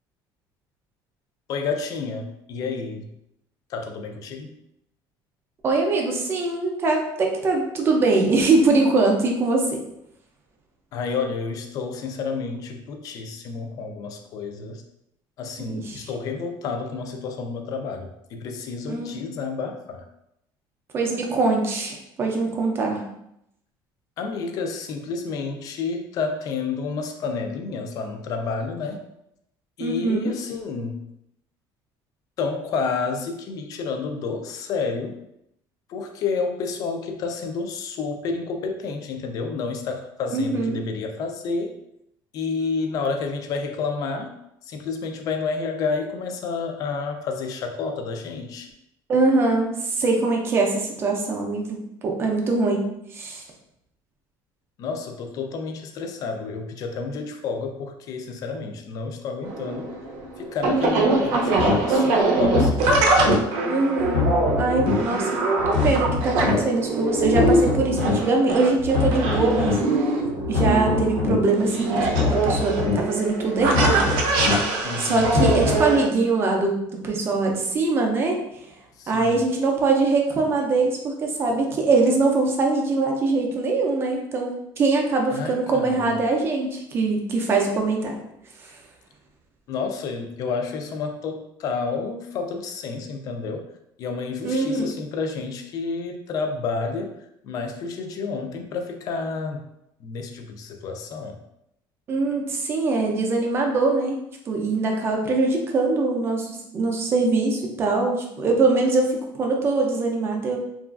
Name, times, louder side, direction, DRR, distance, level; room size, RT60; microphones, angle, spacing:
voice 1, 1.5-3.1 3.7-4.5 10.9-14.8 15.4-20.1 24.2-29.0 29.8-31.0 32.4-35.2 35.9-41.8 42.3-44.4 44.6-48.7 54.8-59.9 60.4-63.0 74.8-75.3 79.0-79.4 85.3-86.1 89.7-93.7 94.0-99.6 100.0-101.4, left 4 dB, 45° left, 5 dB, 0.3 m, -30 dB
voice 2, 5.6-9.8 15.6-16.0 18.9-19.1 20.9-23.0 29.8-30.3 40.3-40.8 49.1-52.8 53.1-53.4 63.6-64.3 64.5-65.4 65.8-69.8 70.5-74.1 75.0-78.4 79.1-88.2 88.6-88.7 94.4-94.9 102.1-110.6, right 3 dB, 30° right, 1 dB, 0.4 m, -22 dB
sound 1, 59.4-76.1, right 2 dB, 90° right, 0.5 m, -23 dB
sound 2, 61.6-61.7 62.4-63.3 64.0-64.9 65.6-66.5 67.2-68.1 68.8-69.7 70.4-71.3 72.0-72.9 73.6-74.5 75.2-75.9, left 4 dB, 90° left, 1.1 m, -24 dB
2.9 x 2.4 x 2.3 m, 0.79 s
cardioid pair, 170°, 9 cm